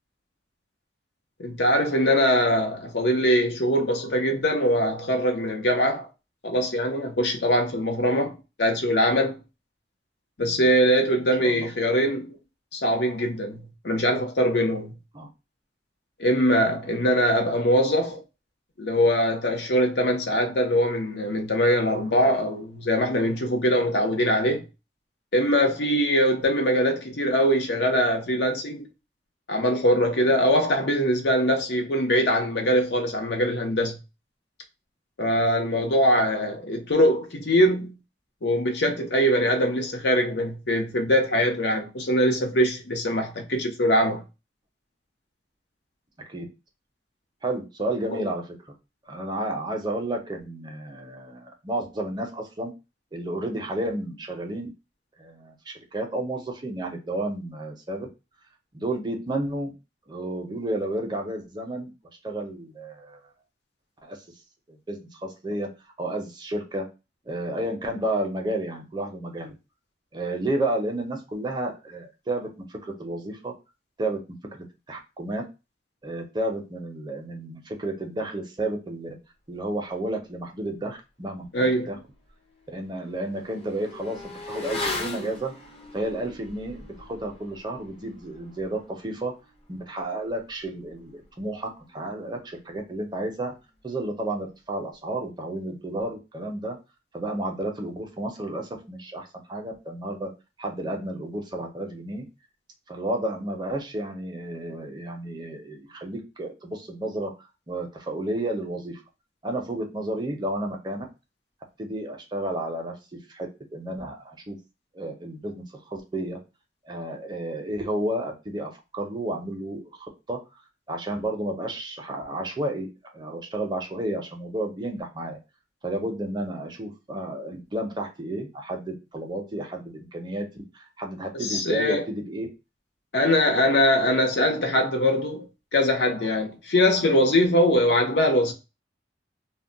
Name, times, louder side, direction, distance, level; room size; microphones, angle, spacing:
voice 1, 1.4-6.1 6.4-9.3 10.4-12.4 12.7-14.9 16.2-18.2 18.8-24.6 25.3-28.9 29.5-34.0 35.2-37.9 38.4-44.2 48.1-48.2 81.5-82.0 131.3-132.1 133.1-135.4 135.7-138.5, equal, 75° left, 0.7 m, -22 dB
voice 2, 11.4-11.7 15.1-15.3 46.2-46.5 47.4-48.4 49.1-52.7 53.1-54.7 55.2-58.1 58.7-59.7 60.1-61.9 62.2-63.2 64.0-64.2 64.9-65.7 66.0-66.9 67.3-69.6 70.1-73.5 74.0-74.2 74.5-75.5 76.0-79.1 79.5-81.5 81.9-82.0 82.7-84.2 84.5-85.5 85.9-89.3 89.7-93.5 93.8-96.8 97.1-100.3 100.6-102.3 102.9-107.3 107.7-109.0 109.4-111.1 111.8-112.9 113.3-114.6 114.9-115.6 115.9-116.4 116.9-120.4 120.9-125.4 125.8-132.5, right 1 dB, 25° right, 0.5 m, -31 dB
Motorcycle / Accelerating revving vroom, 81.6-81.7 82.1-92.1 92.4-92.5, left 2 dB, 35° left, 0.6 m, -39 dB
2.2 x 2.2 x 3.7 m
head